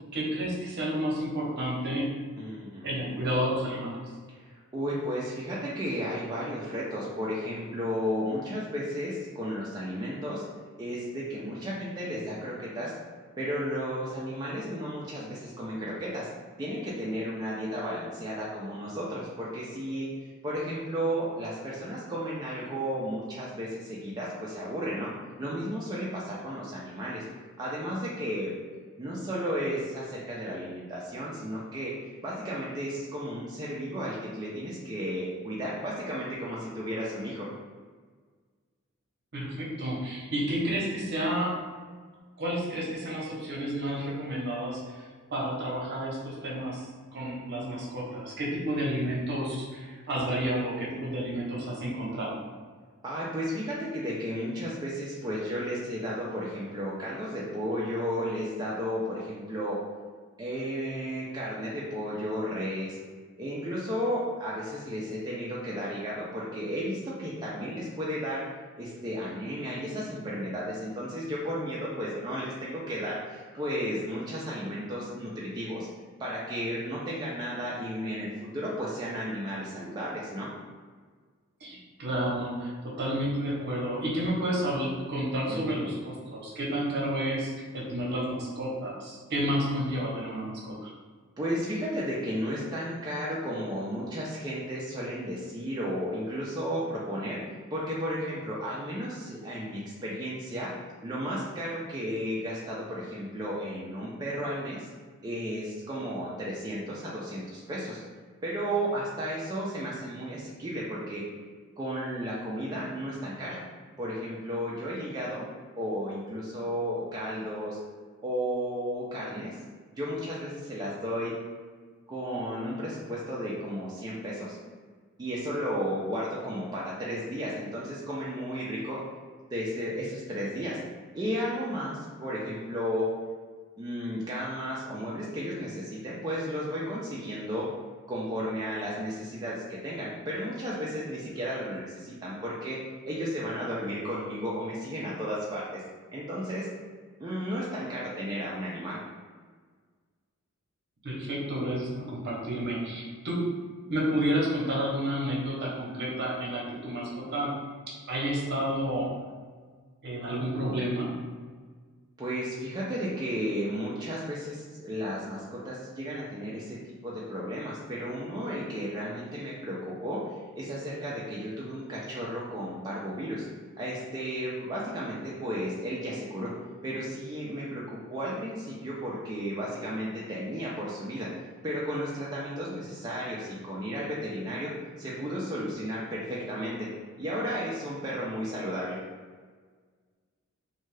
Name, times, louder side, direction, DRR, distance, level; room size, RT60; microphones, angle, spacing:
voice 1, 0.1-2.2 2.8-4.0 39.3-41.6 42.4-52.4 81.6-90.9 151.0-153.5 153.8-157.6 157.9-159.1 160.0-161.2, equal, 55° right, -4 dB, 0.8 m, -31 dB
voice 2, 2.4-3.2 4.4-10.4 10.8-13.0 13.4-16.3 16.6-25.1 25.4-27.3 27.6-28.6 29.0-37.5 53.0-59.8 60.4-63.0 63.4-68.4 68.8-75.9 76.2-80.5 85.5-86.1 91.4-97.4 97.7-100.7 101.0-104.9 105.2-108.0 108.4-111.2 111.8-113.6 114.0-115.5 115.8-117.8 118.2-119.6 120.0-121.3 122.1-124.6 125.2-129.0 129.5-130.8 131.1-133.1 133.8-137.7 138.1-142.8 143.1-145.8 146.1-146.7 147.2-149.0 160.3-160.9 162.2-166.8 167.0-173.5 173.8-176.5 176.8-181.3 181.6-184.7 185.0-186.9 187.2-189.0, equal, 20° right, -6 dB, 0.3 m, -33 dB
2.6 x 2.3 x 3.1 m, 1.5 s
head